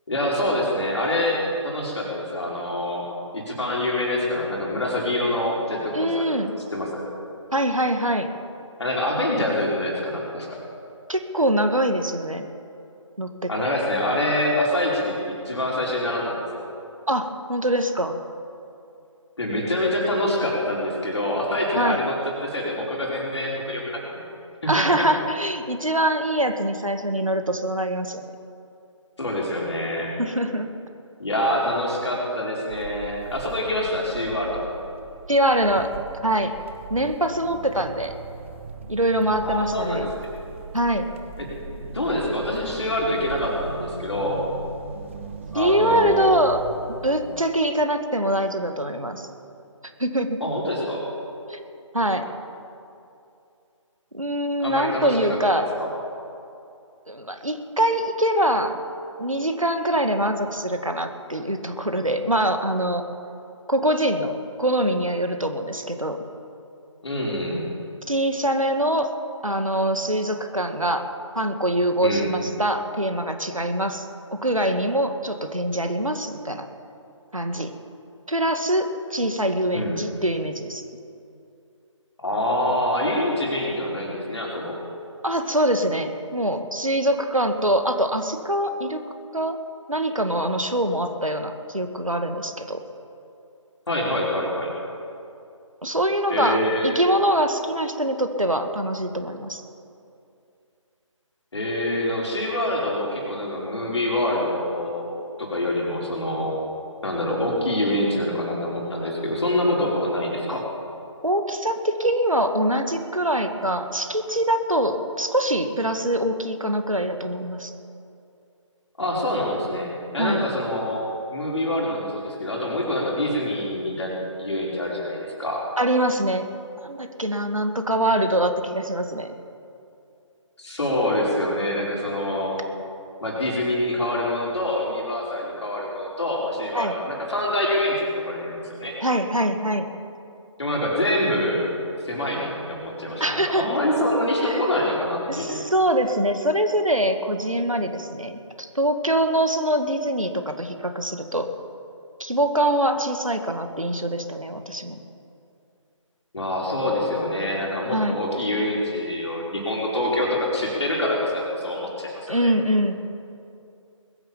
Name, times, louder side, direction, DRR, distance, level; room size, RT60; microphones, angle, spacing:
voice 1, 0.1-3.1 3.3-6.3 6.7-7.1 8.8-10.5 13.5-16.6 19.4-22.2 22.4-24.2 24.6-25.1 29.2-30.1 31.2-34.6 39.3-40.3 41.4-41.5 41.9-44.4 45.5-46.3 50.4-51.0 54.6-55.9 67.0-67.6 72.0-72.3 79.7-80.0 82.2-84.7 93.9-94.7 96.3-96.9 101.5-105.1 105.4-106.5 107.0-110.6 119.0-119.9 120.1-121.0 121.3-125.6 130.6-132.6 133.2-138.9 140.6-141.7 142.0-145.6 156.3-162.5, left 1 dB, 60° left, -3 dB, 4.9 m, -25 dB
voice 2, 5.9-6.5 7.5-8.3 11.1-12.5 13.2-13.7 17.1-18.2 21.7-22.0 24.7-28.3 30.2-30.7 35.3-35.9 36.2-36.5 36.9-38.1 38.9-40.1 40.7-41.1 45.5-46.6 47.0-49.3 50.0-50.4 51.5-51.6 51.9-52.3 54.1-55.7 57.1-58.8 59.2-63.1 63.7-66.2 68.1-69.1 69.4-71.1 71.4-76.7 77.3-77.7 78.3-80.8 85.2-89.0 89.3-89.6 89.9-92.8 95.8-99.6 110.5-110.6 111.2-117.7 120.2-120.4 125.8-126.5 126.8-129.3 136.7-136.9 139.0-139.9 143.2-143.7 144.4-144.7 145.3-151.5 152.2-155.0 157.9-158.2 162.3-163.0, right 1 dB, 90° right, 6 dB, 1.8 m, -24 dB
sound 1, 32.7-47.4, right 4 dB, 25° right, 0.9 m, -39 dB
21.0 x 9.4 x 7.3 m, 2.6 s
figure-of-eight pair, 150°, 17 cm